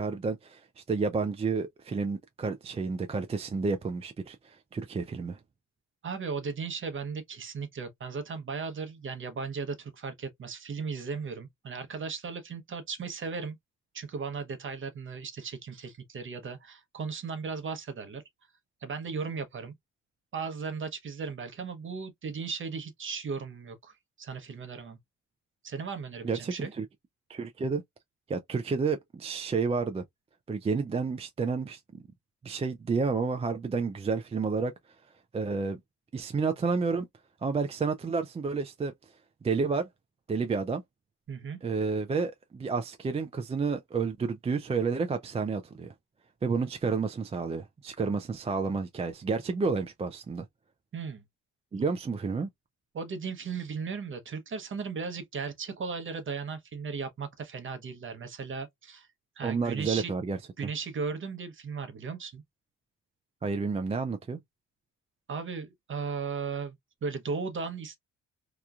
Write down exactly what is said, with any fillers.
harbiden işte yabancı film kal- şeyinde kalitesinde yapılmış bir Türkiye filmi. Abi o dediğin şey bende kesinlikle yok. Ben zaten bayağıdır yani yabancı ya da Türk fark etmez film izlemiyorum. Hani arkadaşlarla film tartışmayı severim. Çünkü bana detaylarını işte çekim teknikleri ya da konusundan biraz bahsederler. E ben de yorum yaparım. Bazılarını da açıp izlerim belki ama bu dediğin şeyde hiç yorum yok. Sana film öneremem. Senin var mı önerebileceğin bir Gerçekten şey? Türk Türkiye'de ya Türkiye'de şey vardı. Böyle yeni denmiş denenmiş bir şey diyemem ama harbiden güzel film olarak e, ismini hatırlamıyorum ama belki sen hatırlarsın böyle işte deli var. Deli bir adam. Hı hı. E, ve bir askerin kızını öldürdüğü söylenerek hapishaneye atılıyor. Ve bunun çıkarılmasını sağlıyor. Çıkarılmasını sağlama hikayesi. Gerçek bir olaymış bu aslında. Hı. Biliyor musun bu filmi? O dediğim filmi bilmiyorum da Türkler sanırım birazcık gerçek olaylara dayanan filmleri yapmakta fena değiller. Mesela ha, Onlar güzel Güneşi yapıyorlar gerçekten. Güneşi Gördüm diye bir film var biliyor musun? Hayır bilmem ne anlatıyor. Abi eee, böyle doğudan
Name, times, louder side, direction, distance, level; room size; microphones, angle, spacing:
voice 1, 0.0-5.4 26.2-26.9 27.3-27.8 28.3-30.0 30.5-32.0 32.4-34.7 35.3-35.8 36.1-37.1 37.4-38.9 39.4-39.9 40.3-40.8 41.6-45.9 46.4-50.5 51.7-52.5 59.4-60.4 63.4-64.4, right 4 dB, 20° right, 0.4 m, -30 dB
voice 2, 6.0-13.6 13.9-18.2 18.8-19.7 20.3-23.9 24.2-25.0 25.6-26.7 41.3-41.6 50.9-51.2 52.9-59.1 59.4-60.1 60.6-62.4 65.3-66.8 67.0-68.0, right 5 dB, 40° right, 0.9 m, -36 dB
3.0 x 2.3 x 2.3 m
cardioid pair, 90°, 30 cm